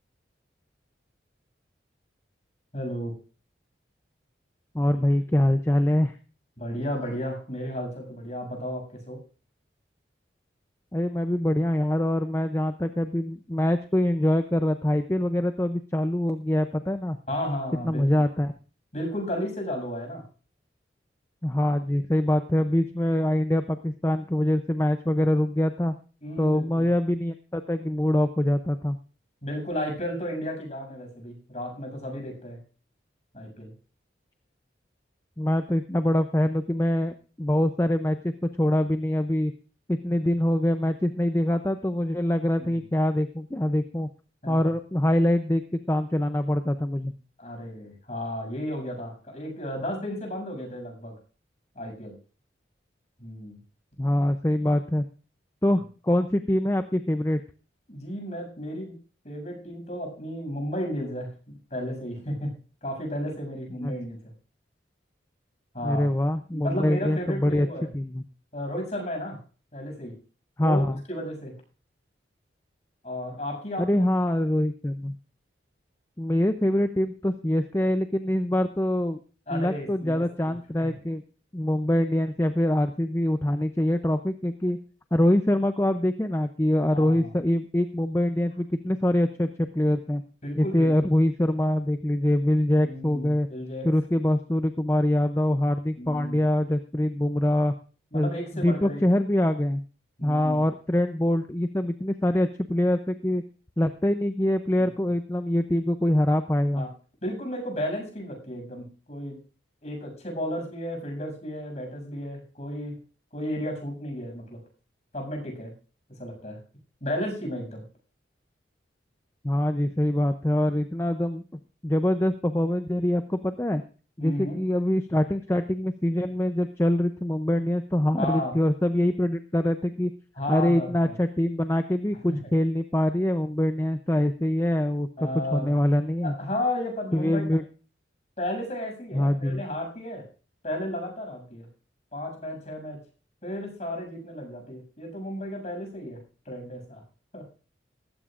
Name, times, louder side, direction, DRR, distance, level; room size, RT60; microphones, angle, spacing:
voice 1, 2.7-3.1 6.6-9.2 17.3-18.3 18.9-20.2 26.2-26.9 29.4-32.6 33.3-33.7 42.6-42.7 44.4-44.6 47.4-51.2 51.7-52.2 53.2-53.6 57.9-58.9 59.2-62.6 62.8-64.3 65.7-66.1 66.5-67.9 68.5-69.4 69.7-70.2 70.6-71.6 73.0-74.1 79.5-80.9 86.9-87.3 90.4-91.1 92.8-93.9 96.0-96.4 98.1-99.0 100.2-100.6 104.8-104.9 106.8-106.9 107.2-109.4 109.8-113.0 113.3-114.6 115.1-115.7 116.1-116.6 117.0-117.8 124.2-124.6 128.2-128.6 130.4-131.2 132.3-132.5 135.2-135.8 136.2-137.4 138.4-140.3 140.6-141.7 142.1-143.0 143.4-146.2 146.5-147.0 147.3-147.4, left 1 dB, 35° left, 2 dB, 7.3 m, -33 dB
voice 2, 4.7-6.1 10.9-17.2 17.8-18.5 21.4-25.9 26.4-29.0 35.4-39.5 39.9-44.1 44.5-45.6 45.9-47.1 54.0-55.0 55.6-57.4 63.8-63.9 65.8-67.7 67.9-68.2 70.6-71.0 73.8-75.1 76.2-79.2 79.5-81.2 81.5-84.8 85.1-90.2 90.6-93.5 93.8-97.7 98.1-99.8 100.2-103.4 103.8-106.8 119.4-123.8 124.2-130.1 130.5-135.1 135.5-136.3 137.1-137.6 139.1-139.6, left 1 dB, 15° left, 8 dB, 0.5 m, -24 dB
19.5 x 16.0 x 2.5 m, 0.37 s
head